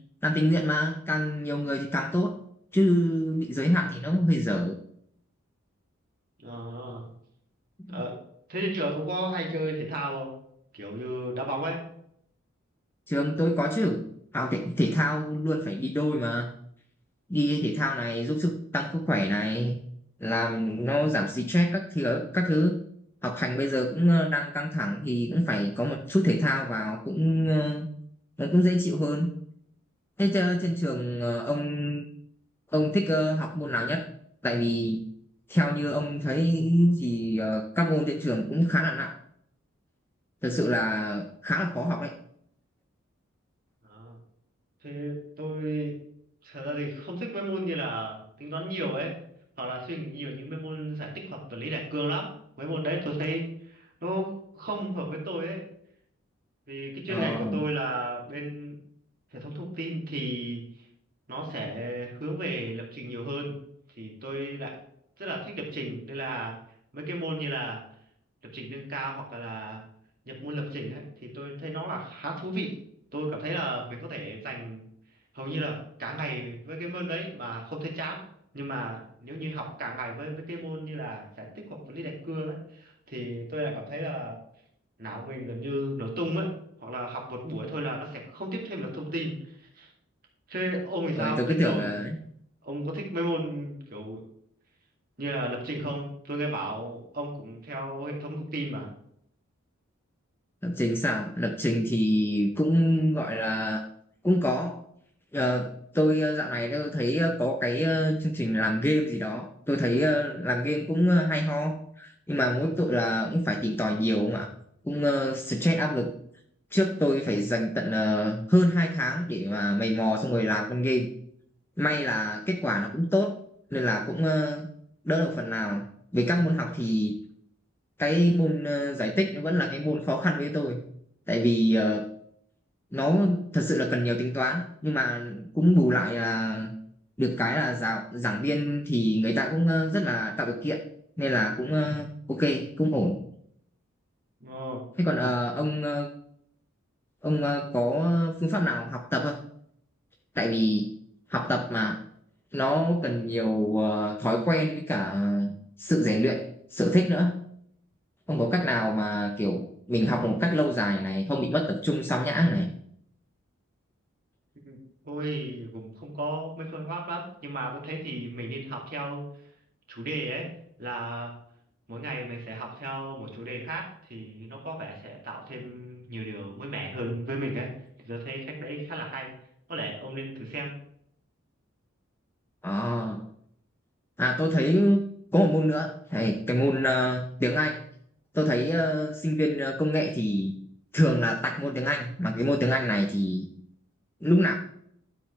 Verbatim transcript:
Càng tình nguyện mà, càng nhiều người thì càng tốt, chứ bị giới hạn thì nó cũng hơi dở. Ờ. Ờ. Thế thì trường cũng có hay chơi thể thao không? Kiểu như đá bóng ấy. Trường tôi có chứ, vào thể, thể thao luôn phải đi đôi mà. Đi thể thao này giúp sức tăng sức khỏe này, làm nó giảm stress các thứ các thứ. Học hành bây giờ cũng ờ, đang căng thẳng thì cũng phải có một chút thể thao vào, cũng ờ, nó cũng dễ chịu hơn. Thế trên trên trường ờ, ông ông thích ờ, học môn nào nhất? Tại vì theo như ông thấy thì ờ, các môn trên trường cũng khá là nặng, thực sự là khá là khó học đấy. Ờ. Thế tôi thật ra thì không thích mấy môn như là tính toán nhiều ấy, hoặc là suy nghĩ nhiều, những mấy môn giải tích hợp vật lý đại cương lắm. Mấy môn đấy tôi thấy nó không hợp với tôi ấy, vì cái chuyên ngành của Ờ, tôi là bên hệ thống thông tin thì nó sẽ hướng về lập trình nhiều hơn, thì tôi lại rất là thích lập trình, nên là mấy cái môn như là lập trình nâng cao hoặc là nhập môn lập trình ấy thì tôi thấy nó là khá thú vị. Tôi cảm thấy là mình có thể dành hầu như là cả ngày với cái môn đấy mà không thấy chán. Nhưng mà nếu như học cả ngày với mấy cái môn như là giải tích hoặc vật lý đại cương ấy thì tôi lại cảm thấy là não mình gần như nổ tung ấy, hoặc là học một buổi thôi là nó sẽ không tiếp thêm được thông tin. Thế ông thì rồi sao, tôi cứ thế tưởng kiểu là ông có thích mấy môn kiểu như là lập trình không? Tôi nghe bảo ông cũng theo hệ thống thông tin mà. lập trình sao? Lập trình thì cũng gọi là cũng có. Ờ, tôi ờ, dạo này tôi thấy ờ, có cái ờ, chương trình làm game gì đó, tôi thấy ờ, làm game cũng ờ, hay ho, nhưng mà mỗi tội là cũng phải tìm tòi nhiều không ạ, cũng ờ, stress áp lực. Trước tôi phải dành tận ờ, hơn hai tháng để mà mày mò xong rồi làm con game, may là kết quả nó cũng tốt, nên là cũng ờ, đỡ được phần nào. Về các môn học thì cái môn ờ, giải tích nó vẫn là cái môn khó khăn với tôi, tại vì ờ, nó thật sự là cần nhiều tính toán, nhưng mà cũng bù lại là được cái là giáo giảng viên thì người ta cũng ờ, rất là tạo điều kiện, nên là cũng ờ, ok, cũng ổn. Ờ. Thế còn ờ, ông ờ, ông ờ, có phương pháp nào học tập không? Tại vì học tập mà nó cần nhiều ờ, thói quen với cả sự rèn luyện, sở thích nữa. Không có cách nào mà kiểu mình học một cách lâu dài này, không bị mất tập trung sao nhãng này? Tôi thì cũng không có mấy phương pháp lắm, nhưng mà tôi thấy thì mình nên học theo chủ đề ấy, là mỗi ngày mình sẽ học theo một chủ đề khác thì nó có vẻ sẽ tạo thêm nhiều điều mới mẻ hơn với mình ấy. Thì tôi thấy cách đấy khá là hay, có lẽ ông nên thử xem. À, à tôi thấy có một môn nữa này, cái môn ờ, tiếng Anh. Tôi thấy ờ, sinh viên ờ, công nghệ thì thường là tạch môn tiếng Anh, mà cái môn tiếng Anh này thì lúc nào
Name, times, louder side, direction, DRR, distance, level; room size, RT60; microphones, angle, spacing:
voice 1, 0.2-2.3 2.7-4.8 7.9-8.0 13.1-14.0 14.3-16.5 17.3-19.8 20.2-22.8 23.2-27.9 28.4-29.3 30.2-32.1 32.7-34.0 34.4-35.0 35.5-39.1 40.4-42.2 57.1-57.6 91.2-92.2 100.6-103.8 104.2-104.8 105.3-114.5 114.8-116.1 116.7-121.1 121.8-123.3 123.7-124.7 125.0-125.8 126.1-127.2 128.0-130.8 131.3-132.1 132.9-136.7 137.2-140.8 141.2-143.2 145.0-146.1 147.2-149.4 150.4-150.9 151.3-152.0 152.5-157.4 158.3-162.7 182.6-183.2 184.2-185.0 185.3-187.8 188.3-190.5 190.9-193.5 194.2-194.5, equal, 10° left, 4 dB, 0.7 m, -26 dB
voice 2, 6.4-7.1 7.9-8.1 8.5-10.3 10.7-11.8 43.8-44.2 44.8-45.9 46.4-49.1 49.6-52.3 52.6-54.3 54.5-55.6 56.7-58.7 59.3-60.6 61.3-63.6 64.0-64.7 65.2-66.5 66.9-67.8 68.5-69.8 70.3-72.7 73.1-74.9 75.3-78.2 78.5-84.4 85.0-86.5 86.8-89.9 90.5-92.0 92.6-94.2 95.2-98.9 144.4-144.8 145.2-145.3 164.6-164.8 165.0-169.2 169.9-170.5 170.8-171.3 171.9-173.8 174.1-177.7 178.0-179.3 179.7-180.7, right 1 dB, 45° right, 0 dB, 2.5 m, -34 dB
12.0 x 7.9 x 3.3 m, 0.68 s
head